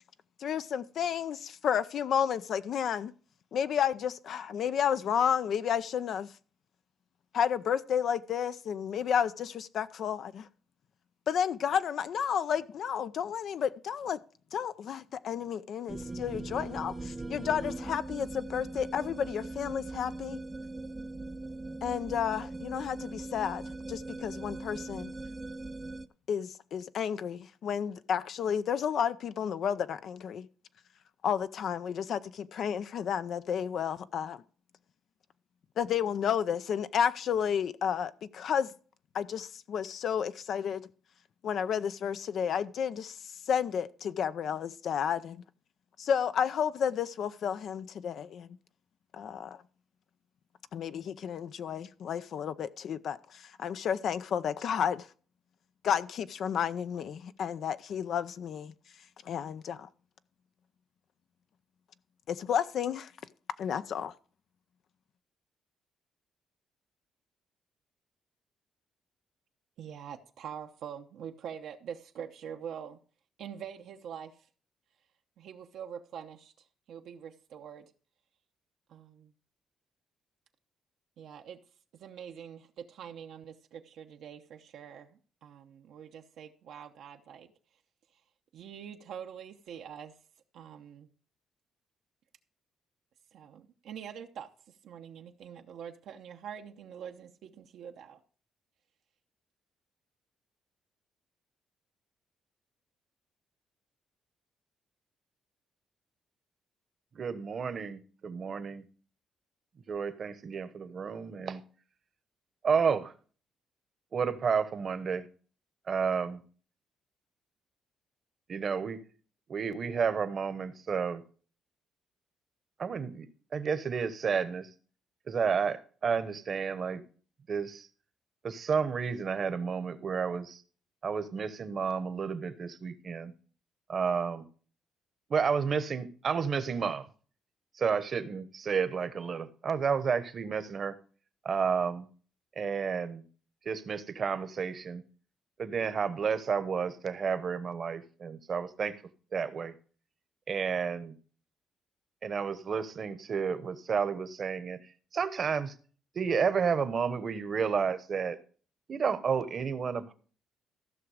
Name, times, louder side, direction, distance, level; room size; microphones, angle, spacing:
voice 1, 0.4-3.1 3.5-6.3 7.3-10.5 11.3-14.2 14.5-20.4 21.8-23.6 23.9-25.1 26.3-30.5 31.2-34.4 35.8-38.7 39.1-40.8 41.4-43.2 43.5-45.4 46.0-48.5 49.2-49.6 50.7-55.1 55.8-58.7 59.3-59.9 62.3-63.1 63.6-64.1, left 8 dB, 65° left, 0.5 m, -31 dB
sound 1, 15.9-26.1, right 2 dB, 20° right, 0.6 m, -40 dB
voice 2, 69.8-73.0 73.4-74.5 75.4-77.9 78.9-79.3 81.2-81.6 81.9-87.5 88.5-90.2 90.5-91.1 93.3-98.2, right 8 dB, 75° right, 0.8 m, -45 dB
voice 3, 107.1-108.8 109.9-111.6 112.6-113.1 114.1-115.3 115.9-116.4 118.5-119.0 119.5-121.2 122.8-123.3 123.5-124.7 125.3-127.0 127.5-127.9 128.4-130.6 131.0-133.3 133.9-134.5 135.3-137.0 137.7-141.0 141.4-142.1 142.6-143.3 143.6-145.0 145.6-149.0 149.3-149.7 150.5-151.1 152.2-154.8 155.1-155.7 156.1-158.4 158.9-160.1, right 6 dB, 50° right, 1.0 m, -31 dB
14.5 x 6.0 x 4.9 m
cardioid pair, 90°, 0 cm